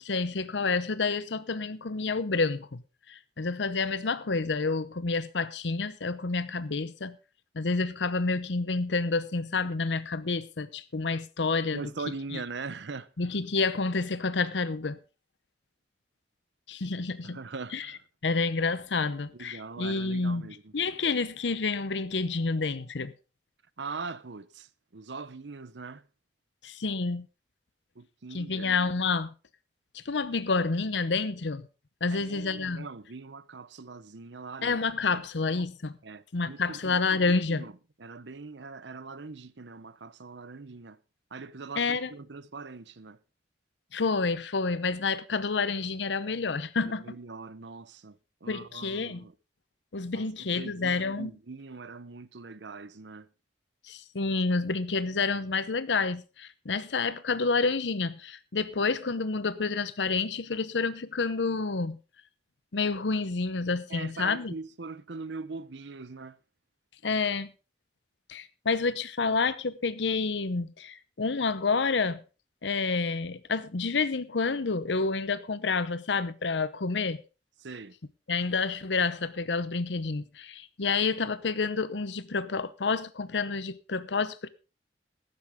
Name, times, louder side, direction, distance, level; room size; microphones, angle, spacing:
voice 1, 0.0-2.8 3.1-7.2 7.5-11.9 12.3-12.4 13.2-15.0 16.7-17.4 17.7-17.9 18.2-20.5 20.7-23.1 26.6-27.3 28.3-29.3 29.9-31.7 32.0-32.9 34.6-36.0 36.3-37.7 41.8-42.1 43.9-47.2 48.5-49.3 49.9-51.3 53.8-62.0 62.7-64.5 67.0-67.5 68.3-72.2 72.6-77.2 78.3-84.5, left 4 dB, 85° left, 0.8 m, -29 dB
voice 2, 11.7-13.1 17.2-18.0 19.3-20.7 23.8-24.7 24.9-26.0 28.0-28.7 32.1-35.2 36.0-36.9 37.2-37.7 38.0-41.0 41.3-43.2 46.8-49.3 50.1-50.2 50.5-53.3 63.9-66.4 77.6-77.9, right 4 dB, 85° right, 0.9 m, -41 dB
15.0 x 12.0 x 3.6 m
head